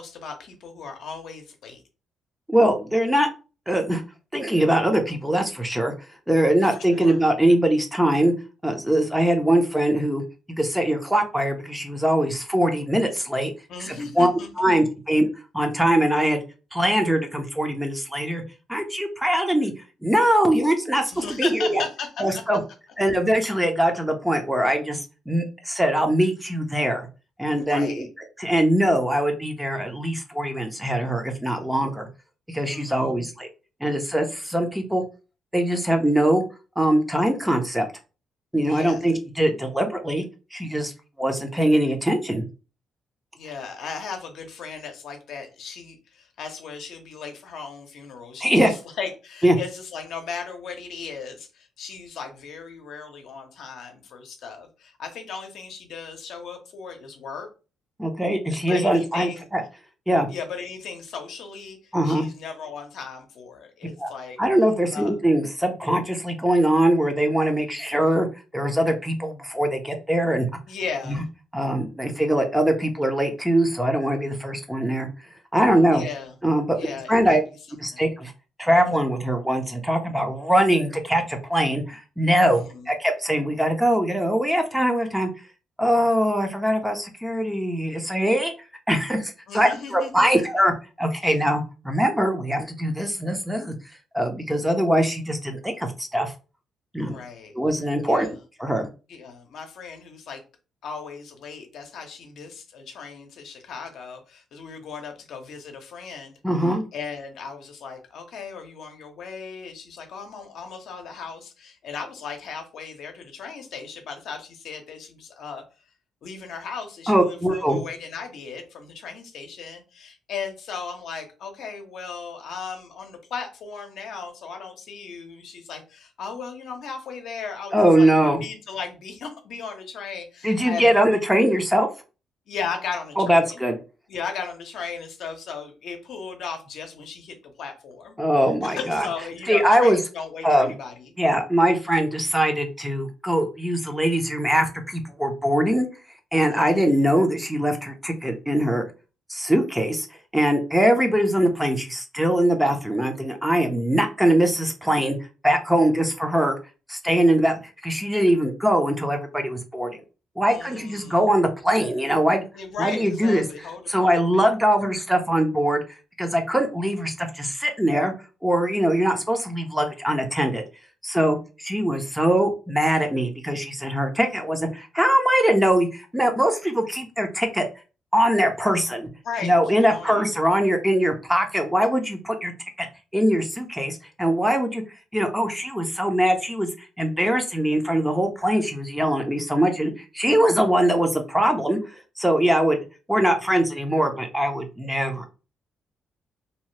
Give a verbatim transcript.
Post about people who are always late. Well, they're not uh, thinking about other people, that's for sure. They're not thinking Sure. about anybody's time. Uh, s- I had one friend who you could set your clock by her because she was always forty minutes late, except one time she came on time and I had planned her to come forty minutes later. Aren't you proud of me? No, you're it's not supposed to be here yet. Uh, so, and eventually it got to the point where I just m- said, I'll meet you there. And then, Right. and no, I would be there at least forty minutes ahead of her, if not longer, because she's Mhm. always late. And it says some people, they just have no um, time concept. You know, I don't think Yes. she did it deliberately. She just wasn't paying any attention. Yeah, I have a good friend that's like that. She I swear she'll be late for her own funeral. She Yeah, just like yeah, it's just like no matter what it is, she's like very rarely on time for stuff. I think the only thing she does show up for is work, okay, and she but is on time for anything that. Yeah, yeah, but anything socially, uh-huh. she's never on time for it. Yeah. It's like, I don't know if there's uh something subconsciously going on where they wanna make sure there's other people before they get there, and yeah, um, they feel like other people are late too, so I don't wanna be the first one there. I don't know, yeah, uh, but my yeah, it friend, I made be made the something. mistake of traveling with her once and talking about running to catch a plane. No, I Mhm. kept saying, "We gotta go, we gotta go. We have time, we have time." "Oh, I forgot about security." "See?" So I had to remind her, "Okay, now remember, we have to do this and this and this," uh, because otherwise she just didn't think of stuff. Mm, Right. it wasn't important Yeah. for her. Yeah, my friend who's, like, always late, that's how she missed a train to Chicago, because we were going up to go visit a friend, Uh-huh. and I was just like, "Okay, are you on your way?" And she's like, "Oh, I'm al almost out of the house," and I was, like, halfway there to the train station by the time she said that she was, uh, leaving her house, and she Oh, lived further no. away than I did from the train station, and so I'm like, "Okay, well, I'm on the platform now, so I don't see you." She's like, "Oh, well, you know, I'm halfway there." I was Oh, just like, "You no. need to, like, be on be on the train," Did you get and on the train yourself? yeah, I got on the Oh, that's train. good. Yeah, I got on the train and stuff, so it pulled off just when she hit the platform. Oh my god. So, you See, know, the I trains was, don't wait for um anybody. yeah, my friend decided to go use the ladies' room after people were boarding, and I didn't Mhm. know that she left her ticket in her suitcase, and everybody was on the plane. She's still in the bathroom. And I'm thinking, I am not gonna miss this plane back home just for her staying in the bath because she didn't even go until everybody was boarding. Why couldn't you just go Mhm. on the plane? You know, why Yeah, why do right, you do this? exactly. Hold So hold I your lugged all her business. stuff on board because I couldn't leave her stuff just sitting there, or, you know, you're not supposed to leave luggage unattended. So she was so mad at me because she said her ticket wasn't. How am I to know? Now, most people keep their ticket on their person, you Right, know, keep in it a on purse you. or on your in your pocket. Why would you put your ticket in your suitcase? And why would you, you know? Oh, she was so mad. She was embarrassing me in front of the whole plane. She was yelling at me so much, and she was the one that was the problem. So yeah, I would. We're not friends anymore, but I would never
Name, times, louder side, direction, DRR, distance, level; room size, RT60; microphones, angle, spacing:
voice 1, 0.0-1.8 6.5-7.2 13.7-14.5 21.1-22.2 27.6-28.1 32.7-33.1 38.6-39.0 43.4-57.5 58.7-59.4 60.3-61.8 62.0-64.4 64.9-65.1 70.7-71.3 75.9-76.3 76.7-77.4 77.9-78.0 82.5-82.9 89.5-90.4 97.0-97.5 98.1-98.4 99.1-100.4 100.8-115.6 116.2-131.2 132.5-133.6 134.1-138.2 138.4-141.1 146.5-147.0 160.4-161.2 162.5-164.5 179.2-180.3, left 5 dB, 70° left, 4 dB, 0.7 m, -36 dB
voice 2, 2.5-3.3 3.7-4.0 4.3-5.9 6.3-8.3 8.6-10.2 10.5-13.5 13.9-15.2 15.5-16.4 16.7-18.4 18.7-19.7 20.0-21.1 21.4-21.8 22.2-22.6 23.0-25.0 25.3-27.1 27.4-28.1 28.4-32.1 32.5-33.5 33.8-35.0 35.5-36.4 36.8-37.9 38.5-40.2 40.5-40.9 41.2-42.4 48.4-48.7 49.4-49.6 58.0-59.6 60.1-60.3 61.9-62.3 64.0-64.1 64.4-68.3 68.5-70.5 71.1-71.2 71.5-75.1 75.5-76.0 76.4-76.8 77.1-77.4 77.8-78.3 78.6-85.3 85.8-88.5 88.9-93.7 94.1-96.3 96.9-97.2 97.5-98.3 98.6-98.9 106.4-106.8 117.1-117.8 127.7-128.4 130.4-131.9 133.2-133.8 138.2-139.1 139.5-140.0 140.4-140.7 141.2-145.9 146.3-148.8 149.3-150.1 150.3-155.2 155.4-156.6 156.9-157.5 157.8-160.0 160.4-162.4 162.8-163.4 163.9-165.8 166.2-168.1 168.4-170.6 171.0-177.6 178.1-179.1 179.4-182.5 182.8-182.9 183.1-184.8 185.1-186.7 187.0-191.8 192.2-192.8 193.1-195.3, right 1 dB, 5° right, 4 dB, 0.6 m, -22 dB
2.8 x 2.1 x 3.1 m, 0.32 s
cardioid pair, 90°, 0 cm